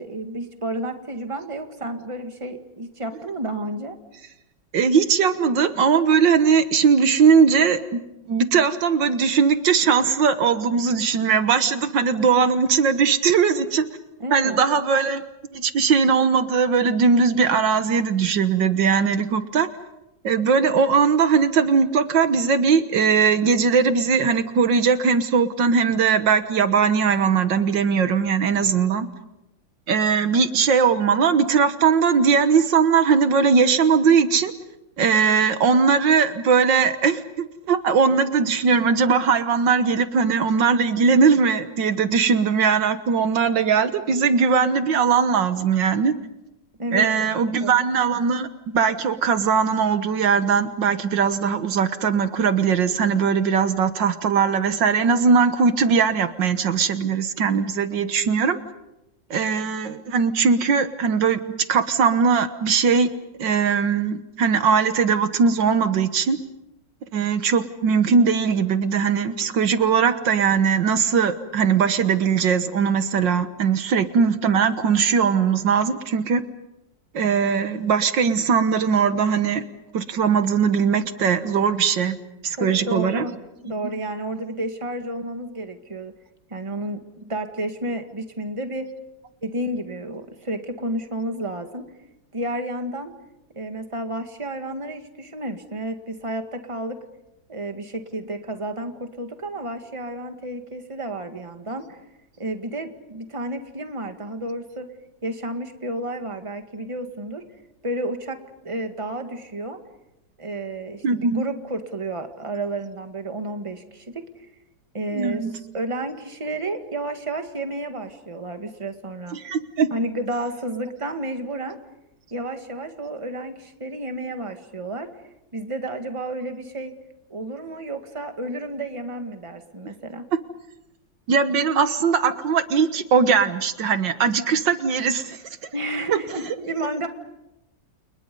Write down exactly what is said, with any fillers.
E, Hiç barınak tecrüben de yok. Sen böyle bir şey hiç yaptın mı daha önce? E, hiç yapmadım ama böyle hani şimdi düşününce bir taraftan böyle düşündükçe şanslı olduğumuzu düşünmeye başladım. Hani doğanın içine düştüğümüz için hani Evet. daha böyle hiçbir şeyin olmadığı böyle dümdüz bir araziye de düşebilirdi yani helikopter. E, Böyle o anda hani tabii mutlaka bize bir e, geceleri bizi hani koruyacak hem soğuktan hem de belki yabani hayvanlardan bilemiyorum yani en azından e, bir şey olmalı. Bir taraftan da diğer insanlar hani böyle yaşamadığı için e, onları böyle onları da düşünüyorum. Acaba hayvanlar gelip hani onlarla ilgilenir mi diye de düşündüm yani aklıma onlar da geldi. Bize güvenli bir alan lazım yani. E, Evet. O güvenli alanı belki o kazanın olduğu yerden belki biraz daha uzakta mı kurabiliriz? Hani böyle biraz daha tahtalarla vesaire en azından kuytu bir yer yapmaya çalışabiliriz kendimize diye düşünüyorum. Ee, Hani çünkü hani böyle kapsamlı bir şey e, hani alet edevatımız olmadığı için e, çok mümkün değil gibi. Bir de hani psikolojik olarak da yani nasıl hani baş edebileceğiz onu mesela hani sürekli muhtemelen konuşuyor olmamız lazım. Çünkü e, başka insanların orada hani kurtulamadığını bilmek de zor bir şey Tabii psikolojik olarak. doğru. Doğru, yani orada bir deşarj olmamız gerekiyor. Yani onun dertleşme biçiminde bir, dediğin gibi, sürekli konuşmamız lazım. Diğer yandan e, mesela vahşi hayvanları hiç düşünmemiştim. Evet, biz hayatta kaldık, e, bir şekilde kazadan kurtulduk, ama vahşi hayvan tehlikesi de var bir yandan. E, bir de bir tane film var, daha doğrusu yaşanmış bir olay var, belki biliyorsundur. Böyle uçak e, dağa düşüyor. Ee, Hı işte bir hı. grup kurtuluyor aralarından, böyle on on beş kişilik. Ee, Evet. Ölen kişileri yavaş yavaş yemeye başlıyorlar bir süre sonra. Hani gıdasızlıktan mecburen yavaş yavaş o ölen kişileri yemeye başlıyorlar. Bizde de acaba öyle bir şey olur mu, yoksa ölürüm de yemem mi dersin mesela? Ya benim aslında aklıma ilk o gelmişti hani acıkırsak yeriz. Bir mangal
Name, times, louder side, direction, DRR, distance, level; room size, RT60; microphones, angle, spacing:
voice 1, 0.0-4.0 14.2-14.6 46.8-47.1 47.6-47.7 82.6-83.3 83.6-86.1 86.5-88.9 89.4-91.9 92.3-93.1 93.5-97.0 97.5-102.0 102.4-104.9 105.2-107.4 107.8-108.4 108.6-109.8 110.4-114.2 114.9-115.5 115.7-119.4 119.9-121.8 122.3-125.1 125.5-126.9 127.3-130.2 135.7-137.1, right 1 dB, 15° right, 6 dB, 1.9 m, -31 dB
voice 2, 4.7-8.0 8.3-13.9 14.3-15.2 15.5-19.7 20.2-29.1 29.9-34.5 35.0-46.1 46.9-58.6 59.3-61.4 61.7-63.1 63.4-66.4 67.1-76.4 77.1-79.6 79.9-82.2 82.4-83.2 111.0-111.4 115.1-115.5 119.3-119.9 131.3-135.4, right 6 dB, 75° right, 10 dB, 2.0 m, -20 dB
30.0 x 29.5 x 5.4 m, 0.92 s
omnidirectional pair, 2.0 m